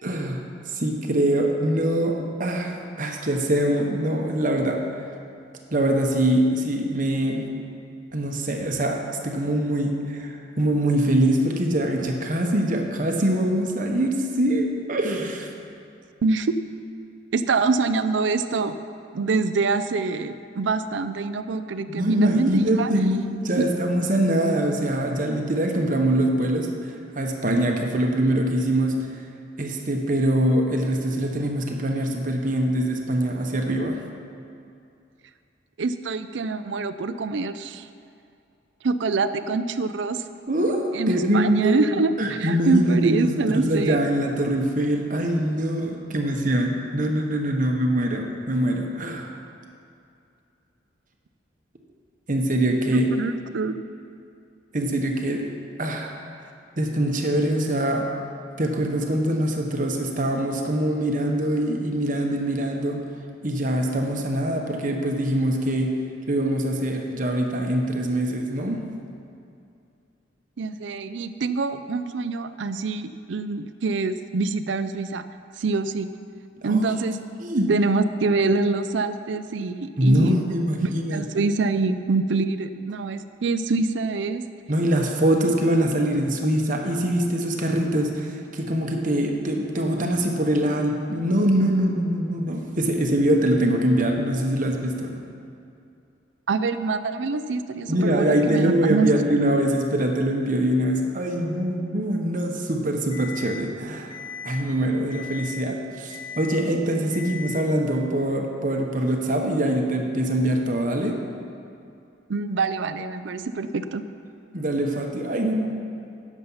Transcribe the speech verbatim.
Sí, creo. No. Ah, es que hacer. No, la verdad. La verdad, sí, sí, me. No sé, o sea, estoy como muy, como muy feliz porque ya, ya casi, ya casi vamos a ir, sí. He estado soñando esto desde hace bastante y no puedo creer que No, finalmente ya. imagínate, ya estamos a nada, o sea, ya literal compramos los vuelos a España, que fue lo primero que hicimos, este, pero el resto sí lo tenemos que planear súper bien desde España hacia arriba. Estoy que me muero por comer chocolate con churros ¡Uh! en ¡Qué España, rico! en Imagínate París, no nosotros allá sé. en la Torre Eiffel, ¡ay no! ¡Qué emoción! No, no, no, no, no, me muero, me muero. En serio Qué que, triste. en serio que, ah, es tan chévere, o sea, ¿te acuerdas cuando nosotros estábamos como mirando y, y mirando y mirando y ya estamos a nada porque pues dijimos que lo íbamos a hacer ya ahorita en tres meses, ¿no? Ya sé, y tengo un sueño así l- que es visitar Suiza, sí o sí. Entonces ¡Ay! tenemos que ver los Alpes y, y No, visitar imagínate. Suiza y cumplir. No, es que Suiza es. No, y las fotos que van a salir en Suiza, y si viste esos carritos que como que te, te, te botan así por el al. No, no, no, no, no, no, no. Ese, ese video te lo tengo que enviar, no sé si lo has visto. A ver, mándamelo, sí, estaría súper Mira, bueno ahí que te me lo lo voy a enviar mandes. de una vez, espera, te lo envío de una vez. Ay, no, no, no, súper, súper chévere. Ay, me muero de la felicidad. Oye, entonces seguimos hablando por, por, por WhatsApp y ahí te empiezo a enviar todo, dale. Mm, Vale, vale, me parece perfecto. Dale, Fati. Ay,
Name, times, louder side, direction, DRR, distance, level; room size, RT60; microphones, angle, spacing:
voice 1, 0.0-2.7 3.0-4.8 5.7-7.5 8.1-15.5 21.9-26.8 27.1-28.9 29.6-34.0 40.5-40.8 41.1-41.8 42.2-49.3 52.3-53.1 54.7-55.4 55.8-56.1 56.8-58.1 58.6-63.0 63.4-65.9 66.3-68.8 76.6-76.9 77.4-77.7 80.0-81.5 84.7-95.1 97.9-104.1 104.4-111.2 114.5-115.5, right 1 dB, 45° right, 2 dB, 1.1 m, -23 dB
voice 2, 16.2-16.5 17.3-18.8 19.1-22.9 23.6-23.7 35.8-37.9 38.8-40.2 40.9-44.0 52.9-53.8 70.6-75.3 75.6-76.1 76.6-77.2 77.7-80.4 80.8-84.4 96.5-99.1 112.3-114.0, right 4 dB, 75° right, 12 dB, 0.5 m, -25 dB
Alarm, 103.1-103.6 104.1-104.6 105.1-105.6 106.1-106.6 107.1-107.6, left 6 dB, 30° left, 1.1 m, -37 dB
10.5 x 7.3 x 5.6 m, 2.5 s
head